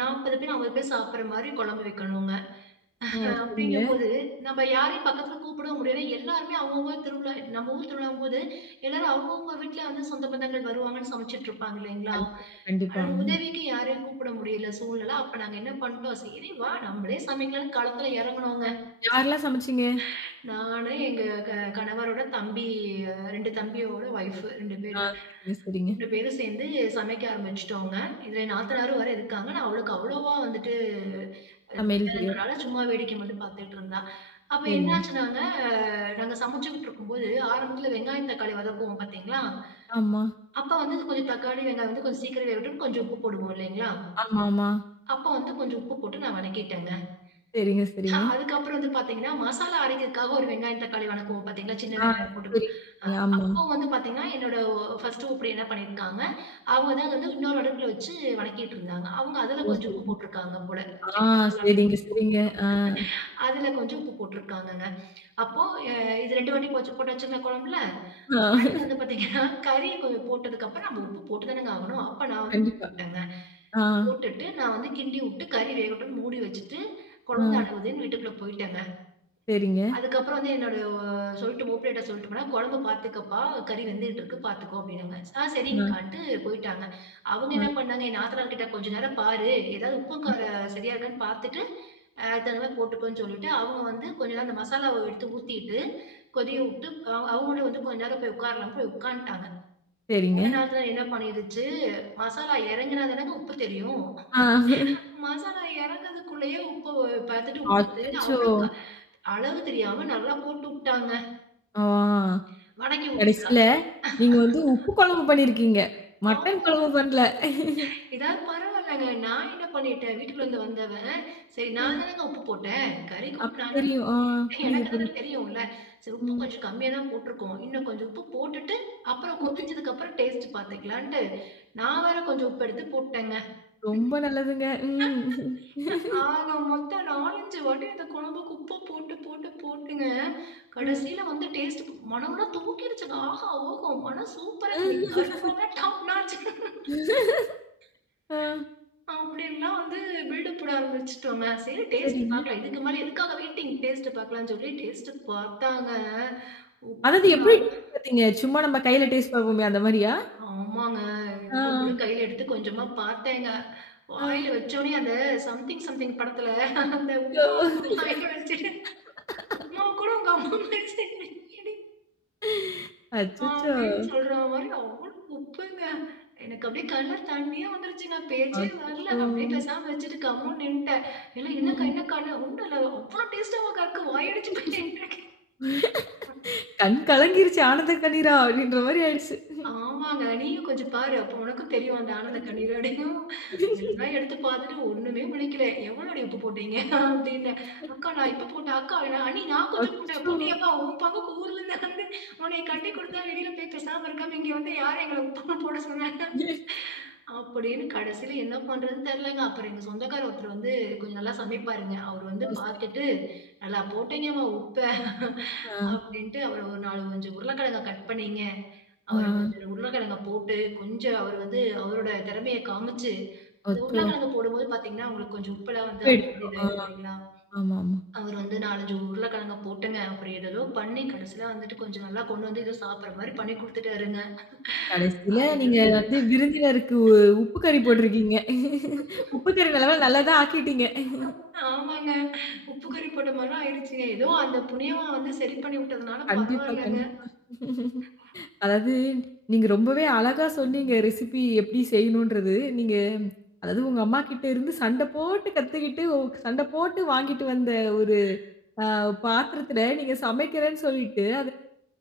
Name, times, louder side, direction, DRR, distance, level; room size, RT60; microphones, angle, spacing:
voice 1, 0.0-2.7 3.0-12.6 12.9-18.8 20.0-25.5 26.0-39.8 40.5-44.1 45.1-47.1 48.1-52.5 53.0-60.9 61.1-61.7 62.5-62.7 63.0-68.3 68.6-73.6 74.0-78.9 79.9-99.5 100.3-104.1 104.7-109.0 109.2-111.3 112.8-113.5 114.0-114.5 116.2-116.7 117.8-123.8 124.5-133.5 135.0-135.1 135.9-146.8 148.4-148.5 149.1-157.6 160.4-168.7 169.3-171.8 173.4-185.2 189.6-206.3 206.7-218.8 219.1-223.4 223.7-227.2 228.1-236.3 237.8-238.0 239.1-239.4 241.2-247.1 248.2-248.3 258.2-258.4, right 3 dB, 55° right, 3 dB, 5.4 m, -30 dB
voice 2, 3.1-3.9 12.1-12.3 12.7-13.4 19.0-20.0 24.9-25.1 25.5-26.0 28.7-28.8 31.8-32.3 34.7-35.0 39.9-40.3 44.2-44.8 47.5-48.3 52.0-52.3 52.5-52.7 53.0-53.6 59.6-59.8 60.1-60.2 61.0-63.1 68.3-68.9 72.5-72.7 73.7-74.1 77.4-77.7 79.5-80.0 85.7-86.0 87.5-87.7 100.1-100.6 104.3-105.0 107.7-108.7 111.7-112.4 113.2-113.8 114.2-115.9 116.2-117.9 121.8-122.0 123.4-125.1 126.2-126.5 133.8-136.2 140.8-141.1 144.7-145.5 146.9-147.5 148.3-148.6 152.0-152.5 157.0-157.6 158.0-160.3 161.5-162.0 164.2-164.5 167.3-168.2 169.5-169.6 172.4-174.1 178.5-178.7 179.1-179.6 181.6-181.9 184.7-184.9 185.6-186.1 186.4-189.7 192.5-192.6 193.5-194.0 199.8-199.9 200.2-200.6 206.3-206.6 212.4-212.6 215.7-216.0 219.1-219.5 223.6-224.1 226.0-226.2 226.6-226.9 227.5-228.0 234.9-241.3 242.9-243.0 246.3-247.0 247.6-248.0 248.3-253.3 253.6-258.4 258.8-261.5, left 1 dB, 15° left, 9 dB, 1.0 m, -24 dB
26.5 x 18.5 x 7.7 m, 0.72 s
head